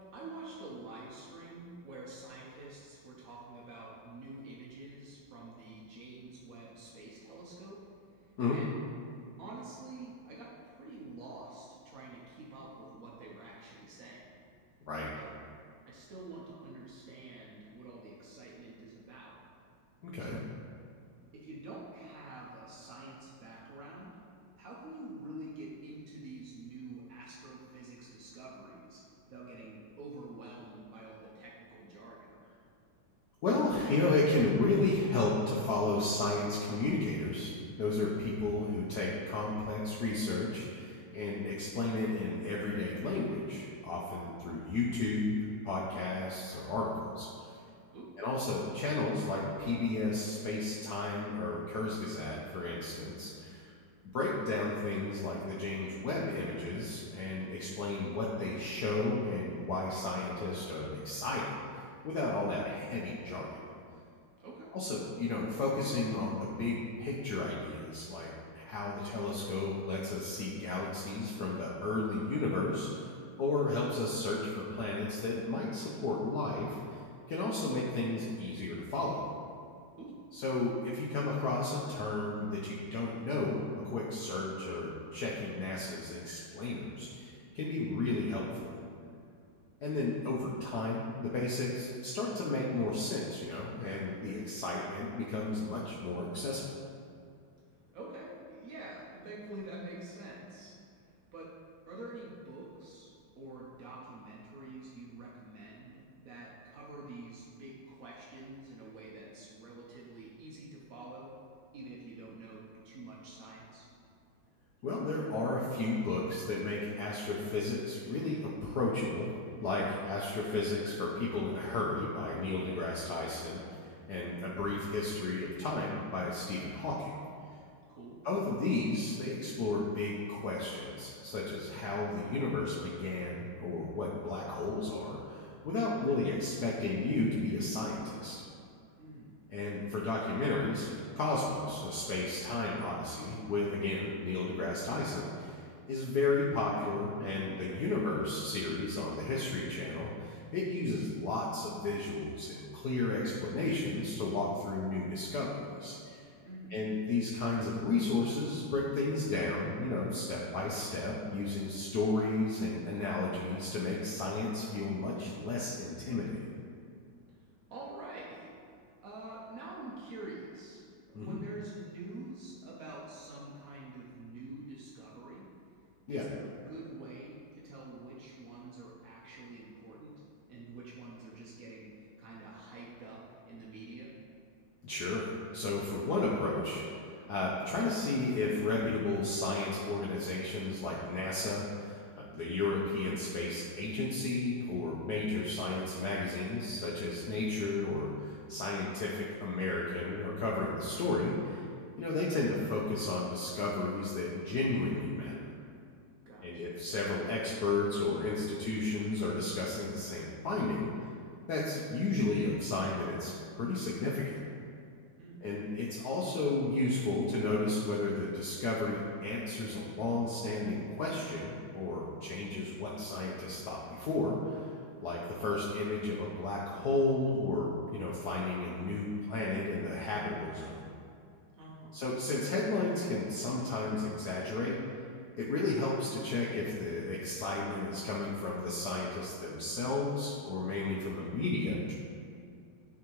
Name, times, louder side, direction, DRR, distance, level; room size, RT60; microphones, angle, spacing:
voice 1, 0.1-7.8 8.5-8.8 9.4-14.3 15.1-15.3 15.9-19.4 20.2-20.4 21.3-24.2 24.6-32.3 47.9-48.1 64.4-64.7 80.0-80.2 97.9-100.7 101.3-101.5 101.9-111.3 111.7-113.9 127.9-128.2 139.0-139.3 156.4-156.8 167.7-168.8 169.0-175.5 176.1-180.1 180.5-184.1 206.3-206.6 215.2-215.4 231.6-231.9, right 2 dB, 60° right, -5 dB, 0.9 m, -47 dB
voice 2, 20.0-20.4 33.4-37.5 37.8-45.4 45.6-47.6 48.2-53.7 54.1-63.6 64.7-77.0 77.3-79.3 80.3-88.8 89.8-96.8 114.8-119.3 119.6-127.2 128.2-138.3 139.5-156.3 156.7-166.5 171.1-171.4 176.1-176.3 184.8-201.6 202.0-205.5 206.4-211.1 211.5-213.3 213.6-214.4 215.4-224.7 225.0-230.9 231.9-234.8 235.4-241.9, left 3 dB, 65° left, -4 dB, 1.0 m, -33 dB
9.6 x 3.7 x 3.0 m, 2.4 s
omnidirectional pair, 2.3 m